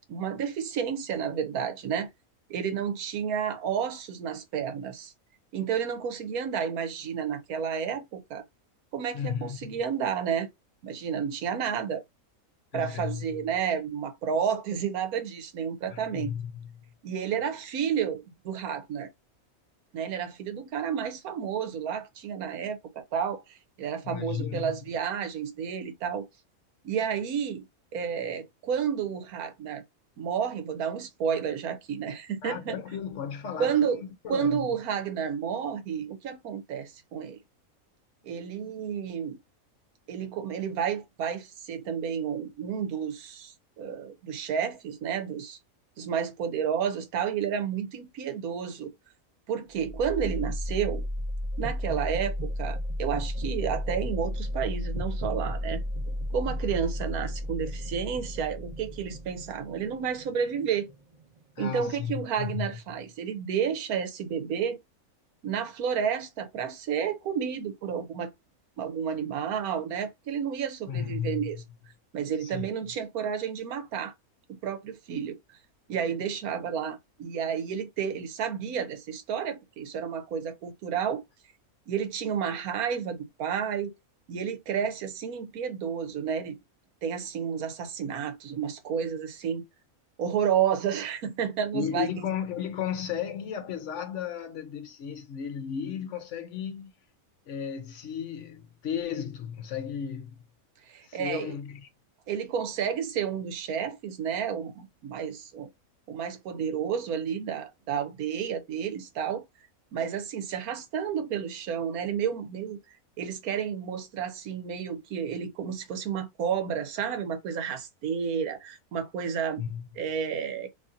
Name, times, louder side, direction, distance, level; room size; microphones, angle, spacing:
voice 1, 0.1-2.1 2.5-5.1 5.5-8.4 8.9-10.5 10.8-12.0 12.7-16.3 17.0-19.1 19.9-26.3 26.8-27.7 27.9-29.8 30.2-32.8 33.6-34.0 34.3-37.4 38.2-39.4 40.1-45.6 46.0-48.9 49.5-51.0 51.6-55.8 56.3-60.9 61.6-64.8 65.4-68.3 68.8-71.6 72.1-74.1 74.5-75.4 75.9-81.2 81.9-83.9 84.3-86.6 87.0-89.6 90.2-92.2 100.9-101.6 102.3-105.7 106.1-109.4 109.9-112.8 113.2-119.6 120.0-120.7, right 7 dB, 85° right, 1.3 m, -31 dB
voice 2, 9.1-9.7 12.7-13.2 15.9-16.7 24.0-24.7 32.4-34.7 61.6-62.7 70.9-71.6 72.4-72.7 91.7-96.9 97.5-100.4 101.1-101.9 119.6-119.8, left 8 dB, 65° left, 0.9 m, -34 dB
sound 1, 49.7-61.6, equal, 35° right, 0.8 m, -33 dB
2.9 x 2.7 x 3.6 m
omnidirectional pair, 1.5 m